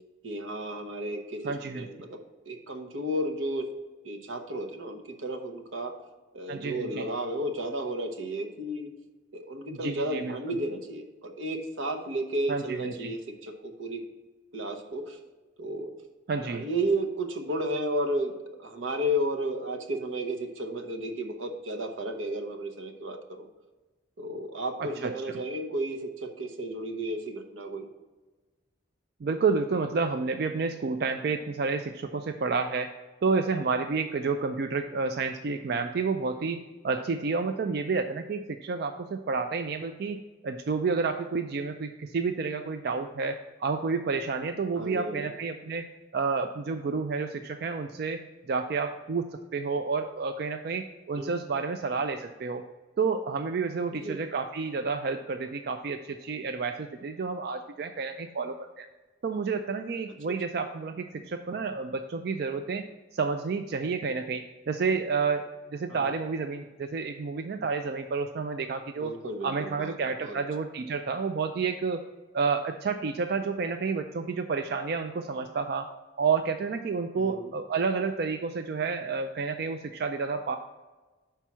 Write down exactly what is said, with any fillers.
कि हाँ हमारे किसी हाँ जी, हाँ स्टूडेंट जी। मतलब एक कमज़ोर जो ये छात्र होते हैं ना, उनकी तरफ उनका अ, हाँ जी, जो हाँ जी। लगाव है वो ज़्यादा होना चाहिए कि अ, उनकी जी, तरफ जी, ज़्यादा जी, ध्यान भी बिल्कुल। देना चाहिए और एक साथ लेके हाँ जी, चलना हाँ जी। चाहिए शिक्षक को पूरी क्लास को। तो हाँ अ, जी। यही एक कुछ गुण हैं और हमारे और आज के समय के शिक्षक में तो देखिए बहुत ज़्यादा फ़र्क है अगर मैं अपने समय की बात करूँ। तो आप कुछ अच्छा, बताना अच्छा। चाहेंगे कोई शिक्षक के से जुड़ी हुई ऐसी घटना कोई? बिल्कुल, बिल्कुल, मतलब हमने भी अपने स्कूल टाइम पे इतने सारे शिक्षकों से पढ़ा है। तो वैसे हमारी भी एक जो कंप्यूटर अ, साइंस की एक मैम थी, वो बहुत ही अच्छी थी और मतलब ये भी रहता है ना कि एक शिक्षक आपको सिर्फ़ पढ़ाता ही नहीं है, बल्कि अ, जो भी अगर आपके कोई जीवन में कोई किसी भी तरह का कोई डाउट है, आपको कोई भी परेशानी है, तो वो हाँ भी जी, आप हाँ कहीं न जी। कहीं अपने अ, जो गुरु हैं, जो शिक्षक हैं, उनसे जाके आप पूछ सकते हो और अ, कहीं न कहीं उनसे उस बारे में सलाह ले सकते हो। तो हमें भी वैसे वो टीचर जो जी। है काफ़ी ज़्यादा हेल्प करती थी, काफ़ी अच्छी-अच्छी एडवाइसेज़ देती थी, जो हम आज भी जो है कहीं न कहीं फ़ॉलो करते हैं। तो मुझे लगता है ना कि अच्छा, वही अच्छा। जैसे आपने बोला कि एक शिक्षक को ना अ, बच्चों की ज़रूरतें समझनी चाहिए कहीं न कहीं। जैसे अ, जैसे हाँ, तारे हाँ। मूवी ज़मीन जैसे एक मूवी थी ना तारे ज़मीन पर, उसमें हमने देखा कि जो बिल्कुल, आमिर बिल्कुल। खान का जो बहुत, कैरेक्टर बहुत था, जो वो अच्छा। टीचर था, वो बहुत ही एक अ, अच्छा टीचर था, जो कहीं न कहीं बच्चों की जो परेशानियाँ हैं, उनको समझता था और कहते हैं ना कि उनको हुँ, हुँ। अ, अलग-अलग तरीकों से जो है अ, कहीं न कहीं वो शिक्षा देता था पा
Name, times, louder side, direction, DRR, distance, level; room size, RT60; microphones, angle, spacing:
voice 1, 0.2-2.2 2.5-3.7 4.0-5.9 6.3-8.9 9.3-14.0 14.5-15.2 15.6-15.9 16.4-18.3 18.6-23.5 24.2-27.9 44.8-45.3 51.1-51.4 53.9-54.2 60.3-60.4 65.9-66.2 69.0-70.0 70.2-70.4 77.1-77.5, right 1 dB, 85° right, 4 dB, 1.0 m, -33 dB
voice 2, 1.4-1.9 6.5-7.1 9.7-10.6 12.5-13.1 16.3-16.6 24.8-25.1 29.2-32.9 33.2-45.9 46.1-52.6 53.0-58.9 59.2-62.8 63.1-69.1 69.4-72.0 72.3-75.9 76.2-80.6, right 4 dB, 50° right, 6 dB, 0.3 m, -30 dB
5.8 x 4.5 x 6.0 m, 1.2 s
head